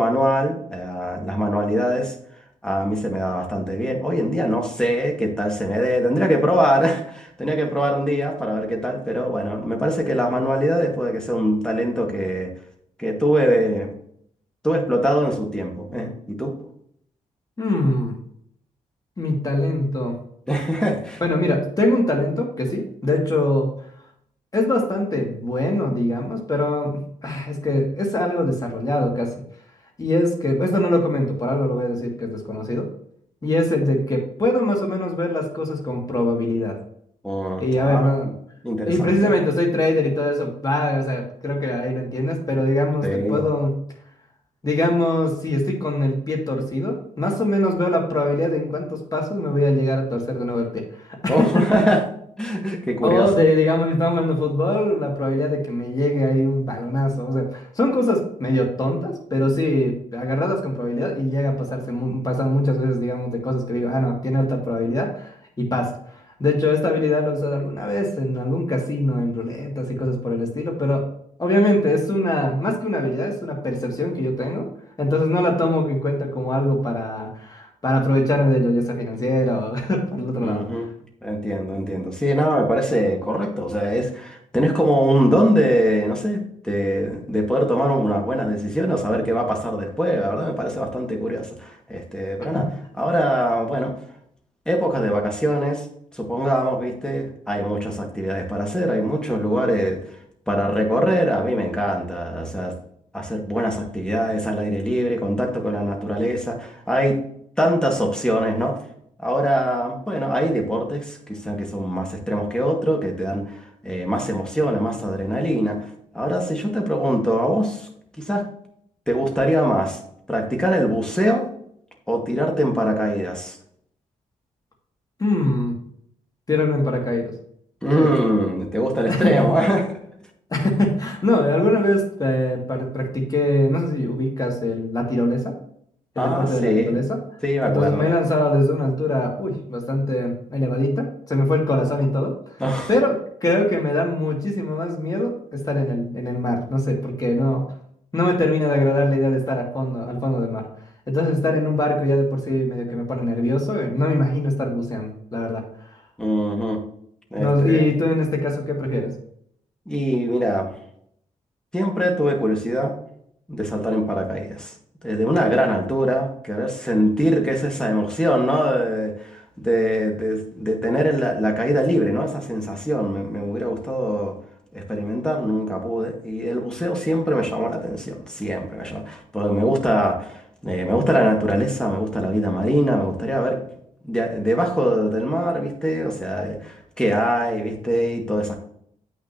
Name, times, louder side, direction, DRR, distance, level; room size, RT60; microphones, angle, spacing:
voice 1, 0.0-2.1 2.6-12.5 13.0-13.9 14.6-16.6 20.5-21.2 37.2-38.1 38.6-39.3 43.0-43.4 51.3-52.0 52.4-53.3 80.4-80.8 81.2-92.7 93.0-93.9 94.7-95.9 96.1-100.0 100.5-102.7 103.1-107.2 107.6-108.8 109.2-115.9 116.1-117.9 118.2-118.4 119.1-120.0 120.3-121.5 122.1-123.6 127.8-129.8 136.2-137.0 137.4-138.1 142.6-142.9 156.2-156.8 157.3-157.8 159.9-160.7 161.7-162.9 163.5-164.7 165.0-174.4 174.7-183.6 184.0-188.6, equal, 5° left, 1 dB, 2.2 m, -22 dB
voice 2, 17.6-18.1 19.2-20.1 21.2-23.7 24.5-29.3 30.0-32.9 33.4-36.8 37.6-38.3 38.8-43.7 44.6-51.6 53.0-71.0 71.4-74.7 75.0-80.6 92.5-92.7 125.2-125.8 126.5-127.3 128.0-128.1 129.1-129.4 130.5-135.5 136.2-137.2 137.6-142.3 142.9-143.1 143.4-147.6 148.1-150.6 151.1-155.6 157.4-159.1, left 1 dB, 25° left, 1 dB, 2.5 m, -22 dB
8.5 x 6.5 x 3.0 m, 0.67 s
cardioid pair, 105°, 14 cm